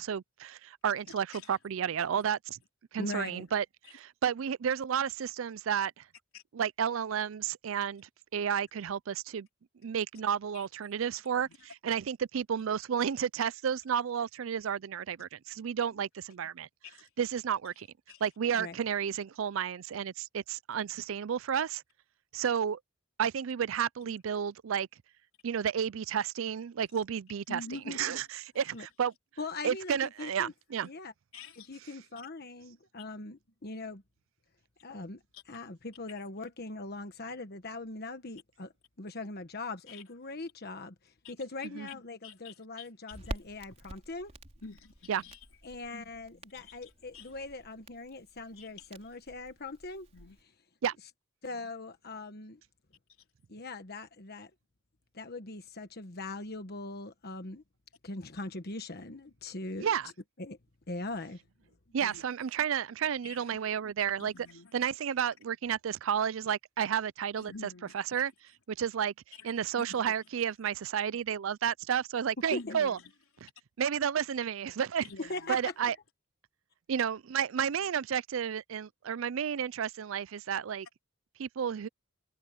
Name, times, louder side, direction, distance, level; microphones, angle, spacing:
voice 1, 0.0-2.6 2.9-3.6 3.9-5.9 6.5-9.5 9.8-16.7 17.2-17.9 18.2-21.8 22.3-22.8 23.2-24.9 25.4-27.6 27.9-29.1 29.6-30.9 41.8-41.9 45.1-45.2 50.8-50.9 59.8-60.1 61.9-64.3 64.7-67.5 67.9-68.3 68.7-69.1 69.4-73.0 73.8-75.0 75.5-75.9 76.9-80.9 81.4-81.9, right 8 dB, 70° right, 0.4 m, -31 dB
voice 2, 3.0-3.5 18.6-18.8 28.7-28.9 29.4-30.5 30.8-31.1 31.6-34.0 34.8-44.3 45.6-50.1 51.4-52.6 53.5-54.5 55.1-57.6 58.0-60.0 60.4-60.6 60.9-61.4 63.5-63.6 72.5-72.8 75.2-75.9, left 2 dB, 50° left, 1.3 m, -41 dB
voice 3, 27.5-28.2 31.3-31.7 35.3-35.4 39.9-40.0 41.2-41.3 42.2-42.9 43.2-43.3 44.6-45.4 46.5-47.3 48.6-48.7 50.1-50.4 62.0-62.3 63.2-63.4 64.2-64.7 67.4-68.2 69.4-69.5 69.8-70.2 72.5-73.1 75.0-75.6, left 3 dB, 90° left, 3.7 m, -47 dB
Crackle, 43.1-50.4, right 1 dB, 30° right, 4.0 m, -48 dB
head